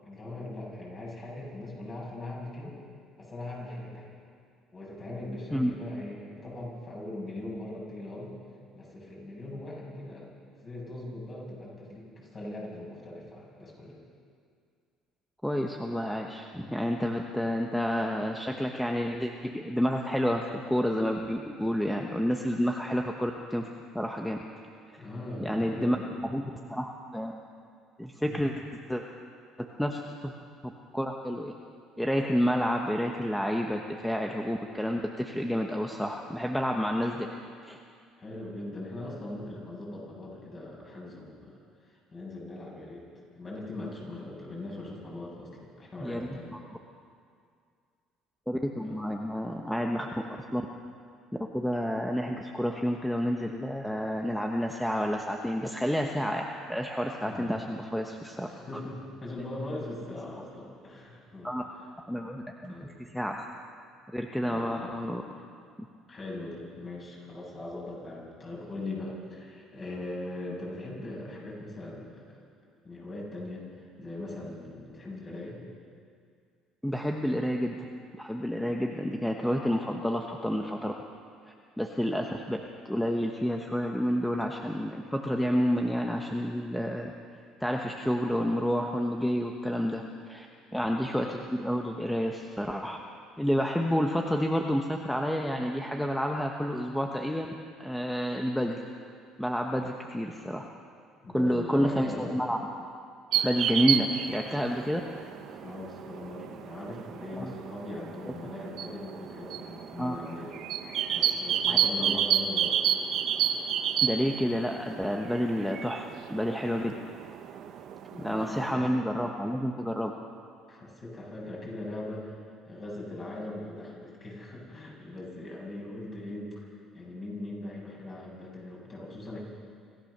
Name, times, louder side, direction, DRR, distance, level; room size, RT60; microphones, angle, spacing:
voice 1, 0.0-2.8 3.2-4.1 4.7-8.3 8.7-10.4 10.6-14.0 22.6-22.7 25.0-26.5 28.2-28.4 38.2-41.6 41.8-43.1 43.3-46.6 48.8-49.0 57.1-57.5 58.4-61.9 62.6-63.0 64.4-64.9 65.3-65.5 66.1-72.4 72.8-75.6 90.7-90.9 101.2-102.4 105.4-110.5 111.1-112.8 118.1-119.0 120.7-122.4 122.6-126.7 126.9-129.4, left 2 dB, 30° left, -3 dB, 7.7 m, -40 dB
voice 2, 15.4-23.7 23.9-24.4 24.9-25.0 25.4-26.0 26.3-26.4 26.7-27.3 28.0-28.5 28.9-29.0 29.6-30.3 30.9-31.5 32.0-37.3 37.6-37.8 46.0-46.6 48.5-50.1 50.5-50.6 51.5-56.4 56.7-58.5 61.4-61.6 62.1-63.3 64.1-65.2 65.8-65.9 76.8-77.8 78.2-80.9 81.8-82.6 82.8-87.1 87.6-90.5 90.7-93.0 93.4-97.5 97.8-98.8 99.4-100.6 101.3-102.6 103.4-105.0 107.4-107.5 110.0-110.2 111.7-112.2 114.0-116.9 118.2-120.1, equal, ahead, 2 dB, 1.2 m, -29 dB
sound 1, 103.3-118.7, right 8 dB, 60° right, 1.2 m, -31 dB
26.0 x 15.0 x 6.8 m, 2.2 s
cardioid pair, 115°, 0 cm